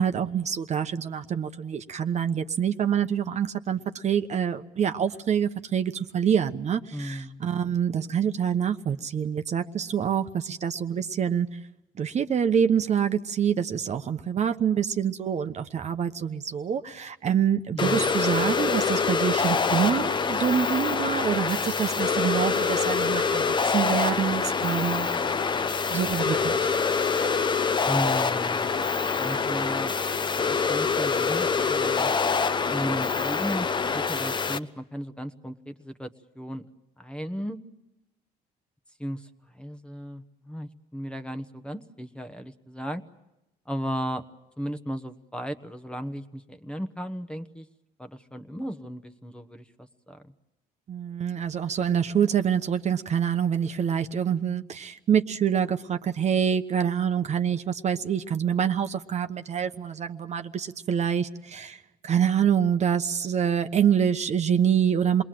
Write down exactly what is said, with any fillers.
halt auch nicht so dastehen, so nach dem Motto: „Ne, ich kann dann jetzt nicht“, weil man natürlich auch Angst hat, dann Verträge äh, ja, Aufträge, Verträge zu verlieren, ne? Mhm. Ähm, das kann ich total nachvollziehen. Jetzt sagtest du auch, dass sich das so ein bisschen durch jede Lebenslage zieht. Das ist auch im Privaten ein bisschen so und auf der Arbeit sowieso. Ähm, würdest du sagen, dass das bei dir schon immer so 'n Ding war oder hat sich das erst im Laufe des, sage ich mal, Erwachsenwerdens, ähm, so entwickelt? Hm, also, ich denke, so, in jedem Alter des Lebens man keine so ganz konkrete Situation ein beziehungsweise, ah, ich bin mir da gar nicht so ganz sicher, ehrlich gesagt. Aber zumindest mal so weit oder so lange, wie ich mich erinnern kann, denke ich, war das schon immer so ein bisschen so, würde ich fast sagen. Hm, also auch so in der Schulzeit, wenn du zurückdenkst, keine Ahnung, wenn dich vielleicht irgendein Mitschüler gefragt hat: „Hey, keine Ahnung, kann ich was weiß ich, kannst du mir bei den Hausaufgaben mithelfen?“ Oder sagen wir mal, du bist jetzt vielleicht, keine Ahnung, das, äh, Englisch-Genie oder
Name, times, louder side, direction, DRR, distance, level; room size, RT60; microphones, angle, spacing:
voice 1, 0.0-11.6 12.0-25.3 25.9-26.6 50.9-65.2, right 8 dB, 40° right, 8 dB, 1.1 m, -26 dB
voice 2, 6.9-7.4 17.7-18.1 27.9-28.7 29.2-29.9 30.4-32.1 32.7-36.1 36.3-36.6 37.0-37.6 39.0-43.0 43.7-44.2 44.6-47.7 48.0-50.3, equal, 5° left, 7 dB, 1.1 m, -35 dB
sound 1, 17.8-34.6, left 5 dB, 30° left, 0.8 m, -25 dB
27.5 x 21.0 x 7.7 m, 0.95 s
cardioid pair, 110°, 17 cm